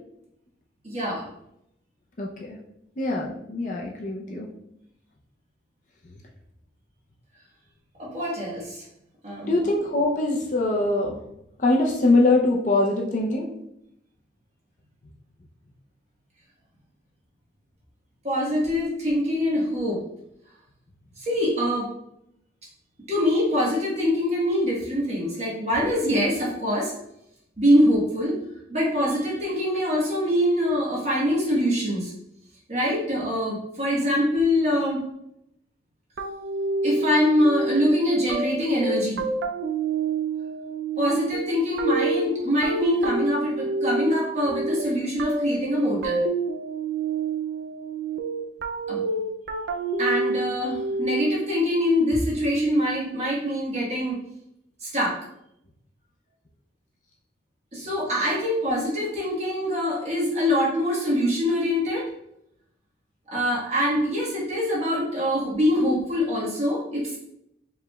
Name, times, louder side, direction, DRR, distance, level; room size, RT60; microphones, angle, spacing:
voice 1, 0.8-1.3 8.0-8.8 9.2-9.5 18.2-20.0 21.2-21.9 23.1-26.9 27.6-28.3 28.7-32.1 32.7-35.0 36.8-39.3 41.0-46.2 48.9-49.0 50.0-54.2 54.8-55.2 57.7-62.1 63.3-67.2, equal, 35° right, -4 dB, 1.3 m, -24 dB
voice 2, 2.2-2.6 3.0-4.5 9.5-11.2 11.6-13.5, left 2 dB, 40° left, -2 dB, 0.6 m, -23 dB
sound 1, 36.2-51.5, right 3 dB, 65° right, 0.4 m, -28 dB
4.8 x 3.4 x 2.2 m, 0.79 s
head